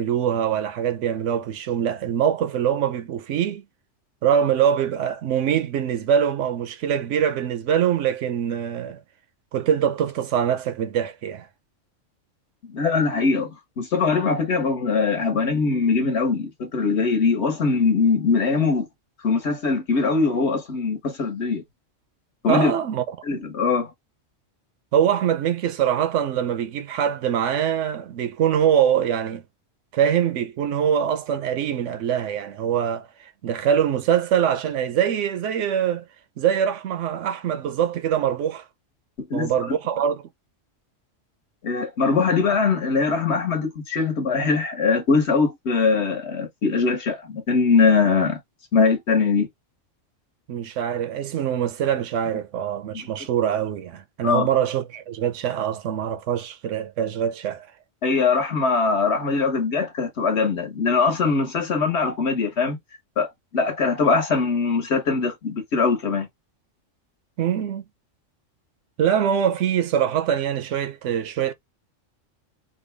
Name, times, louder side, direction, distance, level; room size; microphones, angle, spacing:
voice 1, 0.0-3.6 4.2-9.0 9.5-11.5 22.5-23.0 23.3-23.4 24.9-29.4 29.9-36.0 36.4-38.7 39.3-40.2 50.5-57.7 67.4-67.8 69.0-71.5, right 9 dB, 75° right, 0.9 m, -23 dB
voice 2, 12.6-18.9 19.2-21.6 22.4-22.7 23.2-23.9 39.2-39.7 41.6-48.4 48.7-49.5 52.9-53.1 54.2-54.5 58.0-62.8 63.2-66.3, left 4 dB, 60° left, 1.4 m, -22 dB
3.5 x 2.2 x 3.3 m
omnidirectional pair, 1.3 m